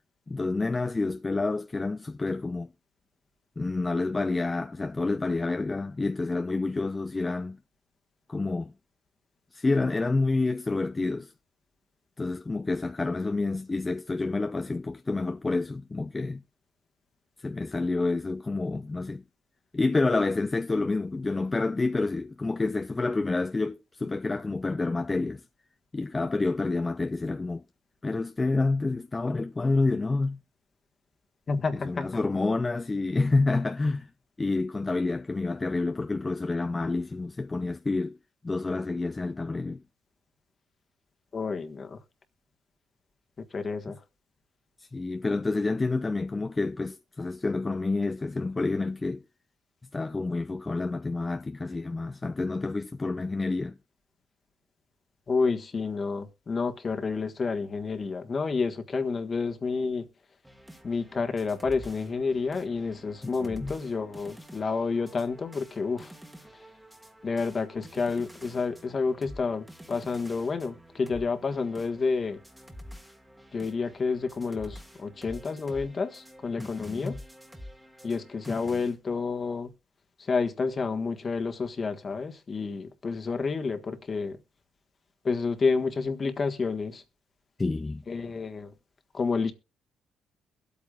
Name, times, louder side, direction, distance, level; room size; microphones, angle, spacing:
voice 1, 0.3-2.7 3.6-7.6 8.3-8.7 9.5-11.3 12.2-16.4 17.4-19.2 19.7-25.4 25.9-27.6 28.0-30.4 31.5-34.1 34.4-38.2 38.4-39.8 44.8-49.2 49.9-53.8 63.2-63.8 76.6-77.2 78.5-78.6 87.6-88.0, left 3 dB, 25° left, 0.5 m, -28 dB
voice 2, 31.5-32.1 41.3-42.0 43.4-44.0 55.3-60.1 60.8-66.1 67.2-72.4 73.5-77.2 78.0-79.7 80.2-84.4 85.2-87.0 88.1-88.7 89.1-89.5, left 4 dB, 40° left, 1.5 m, -29 dB
sound 1, 60.4-79.0, equal, 5° right, 1.7 m, -49 dB
21.5 x 8.5 x 2.4 m
cardioid pair, 90°, 0 cm